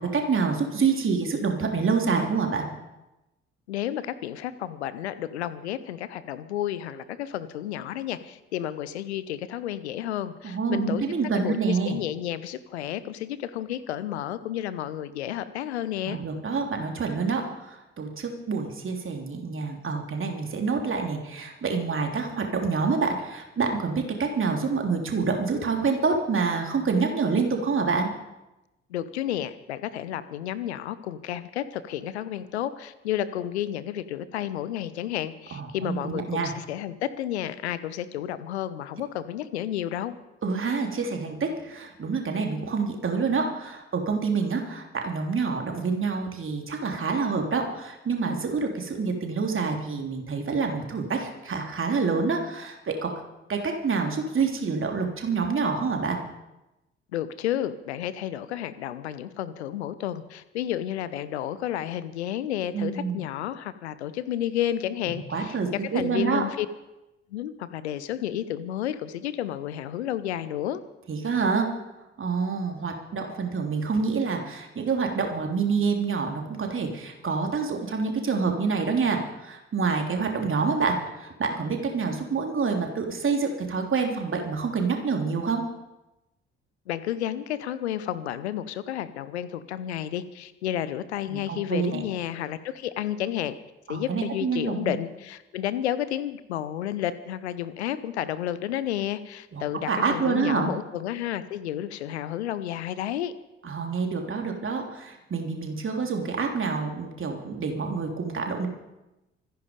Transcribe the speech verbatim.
Cái cách nào giúp duy trì cái sự đồng thuận này lâu dài không hả bạn? Nếu mà các biện pháp phòng bệnh á, được lồng ghép thành các hoạt động vui hoặc là các cái phần thưởng nhỏ đó nha, thì mọi người sẽ duy trì cái thói quen dễ hơn. Mình Ồ, mình tổ thấy chức mình các cái cần buổi nữa chia sẻ nè. nhẹ nhàng về sức khỏe cũng sẽ giúp cho không khí cởi mở cũng như là mọi người dễ hợp tác hơn Ờ, nè. được đó, bạn nói chuẩn luôn đó. Tổ chức buổi chia sẻ nhẹ nhàng, ờ, cái này mình sẽ nốt lại này. Vậy ngoài các hoạt động nhóm á bạn, bạn còn biết cái cách nào giúp mọi người chủ động giữ thói quen tốt mà không cần nhắc nhở liên tục không hả bạn? Được chứ nè, bạn có thể lập những nhóm nhỏ cùng cam kết thực hiện cái thói quen tốt, như là cùng ghi nhận cái việc rửa tay mỗi ngày chẳng hạn. Ờ, Khi mà mọi công người nhận cùng chia nha. sẻ thành tích đó nha, ai cũng sẽ chủ động hơn mà không có cần phải nhắc nhở nhiều đâu. Ừ ha, chia sẻ thành tích, đúng là cái này mình cũng không nghĩ tới luôn đó. Ở công ty mình á, tạo nhóm nhỏ động viên nhau thì chắc là khá là hợp đó. Nhưng mà giữ được cái sự nhiệt tình lâu dài thì mình thấy vẫn là một thử thách khá khá là lớn đó. Vậy có cái cách nào giúp duy trì được động lực trong nhóm nhỏ không hả bạn? Được chứ, bạn hãy thay đổi các hoạt động bằng những phần thưởng mỗi tuần. Ví dụ như là bạn đổi cái loại hình dáng nè, thử thách Ừm, nhỏ hoặc là tổ chức mini game chẳng hạn. quá trời Cho các thú vị thành luôn viên luân đó. phiên nhóm hoặc là đề xuất những ý tưởng mới cũng sẽ giúp cho mọi người hào hứng lâu dài nữa. Thế cơ hả? Ồ, hoạt động phần thưởng mình không nghĩ là những cái hoạt động mà mini game nhỏ nó cũng có thể có tác dụng trong những cái trường hợp như này đó nha. Ngoài cái hoạt động nhóm á bạn, bạn còn biết cách nào giúp mỗi người mà tự xây dựng cái thói quen phòng bệnh mà không cần nhắc nhở nhiều không? Bạn cứ gắn cái thói quen phòng bệnh với một số các hoạt động quen thuộc trong ngày đi, như là rửa tay ngay khi về OK đến nè. nhà hoặc là trước khi ăn chẳng hạn, sẽ Ờ, giúp cái này cho duy trì ổn cũng định. Mình đánh dấu cái tiến bộ lên lịch hoặc là dùng app cũng tạo động lực đó đó nè. ủa, Tự có đặt cả cái phần app luôn thưởng á nhỏ hả? mỗi tuần á ha, sẽ giữ được sự hào hứng lâu dài đấy. Ờ, nghe được đó, được đó. Mình thì mình chưa có dùng cái app nào, kiểu, để mọi người cùng tạo động lực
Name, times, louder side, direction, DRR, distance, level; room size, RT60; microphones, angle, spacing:
voice 1, 0.0-2.7 10.4-12.0 16.0-28.1 35.5-36.5 40.4-53.1 53.5-56.2 62.7-63.2 65.1-66.4 71.1-71.8 72.2-85.6 91.3-92.0 93.9-95.0 99.5-100.7 103.6-108.7, right 5 dB, 40° right, 3 dB, 3.3 m, -27 dB
voice 2, 3.7-11.0 11.3-16.2 28.9-40.1 57.1-65.6 65.9-66.7 67.3-70.8 86.9-93.6 93.9-103.3, left 11 dB, 75° left, 15 dB, 0.8 m, -31 dB
25.5 x 10.5 x 5.3 m, 0.98 s
figure-of-eight pair, 45°, 33 cm